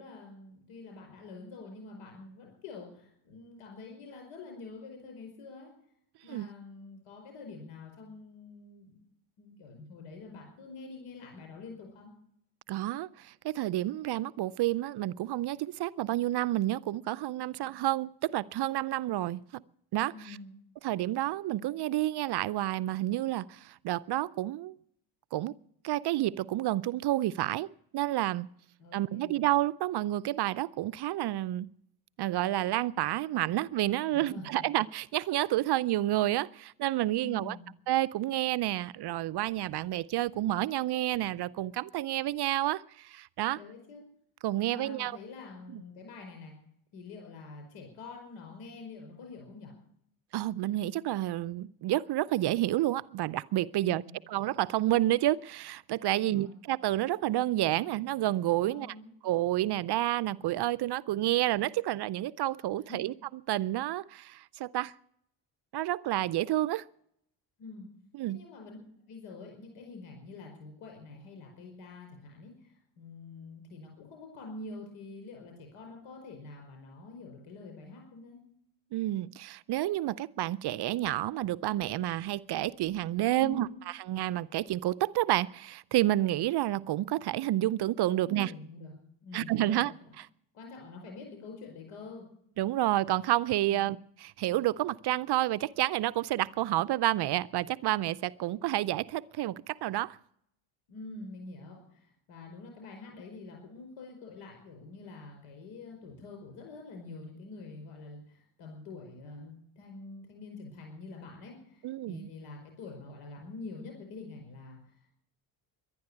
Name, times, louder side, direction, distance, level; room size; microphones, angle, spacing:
voice 1, 0.0-5.7 6.2-9.0 9.4-12.1 20.1-20.5 28.8-29.4 34.1-34.6 37.1-37.7 43.5-44.0 44.7-46.5 46.9-49.7 53.8-54.1 56.2-56.5 58.6-59.1 62.7-63.0 67.6-67.9 68.3-68.8 69.1-78.4 83.4-83.8 88.1-88.9 89.2-90.1 90.5-92.2 93.7-93.9 100.9-115.2, left 3 dB, 85° left, 5.0 m, -46 dB
voice 2, 12.7-19.4 19.9-20.4 20.8-24.7 25.3-25.6 25.8-27.7 27.9-28.5 28.9-31.7 32.2-37.6 37.9-43.6 44.4-45.1 45.7-45.8 50.3-54.0 54.3-58.9 59.2-63.1 63.5-64.9 65.7-66.9 68.2-68.4 78.9-83.7 84.1-88.5 89.3-90.3 92.6-100.2 111.8-112.3, right 14 dB, 55° right, 0.5 m, -30 dB
11.5 x 10.5 x 9.7 m
cardioid pair, 80°, 50 cm